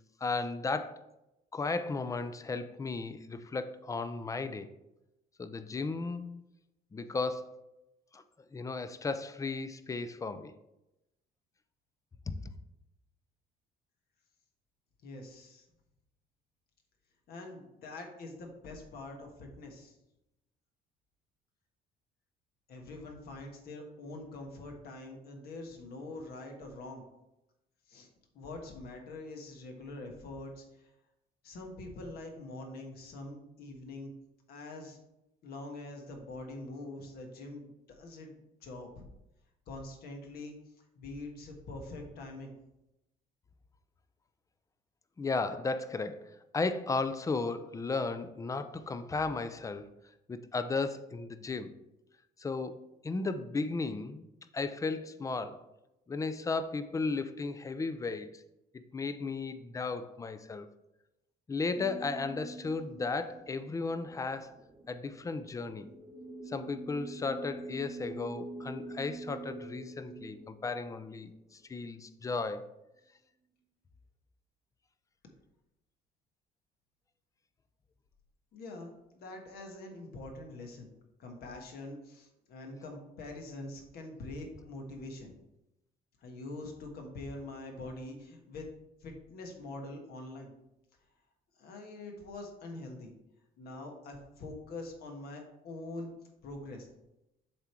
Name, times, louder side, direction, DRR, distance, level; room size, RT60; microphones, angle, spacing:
voice 1, 0.2-1.0 1.5-4.7 5.4-6.3 6.9-7.5 8.1-8.2 8.5-10.5 12.3-12.4 45.2-46.2 46.5-49.9 50.3-51.7 52.4-54.3 54.5-55.6 56.1-58.4 58.7-60.7 61.5-64.5 64.9-65.9 66.5-72.7, left 3 dB, 20° left, 12 dB, 0.5 m, -35 dB
voice 2, 15.0-15.6 17.3-20.0 22.7-27.0 27.9-28.1 28.3-30.9 31.4-34.1 34.5-35.0 35.4-38.3 38.6-39.0 39.7-40.5 41.0-42.5 78.5-80.9 81.2-85.3 86.2-88.7 89.0-90.5 91.6-93.1 93.6-96.1 96.4-96.9, left 2 dB, 65° left, 2 dB, 1.5 m, -44 dB
sound 1, 61.7-71.5, right 2 dB, 20° right, 0.8 m, -46 dB
7.4 x 3.6 x 4.4 m, 0.92 s
cardioid pair, 110°, 17 cm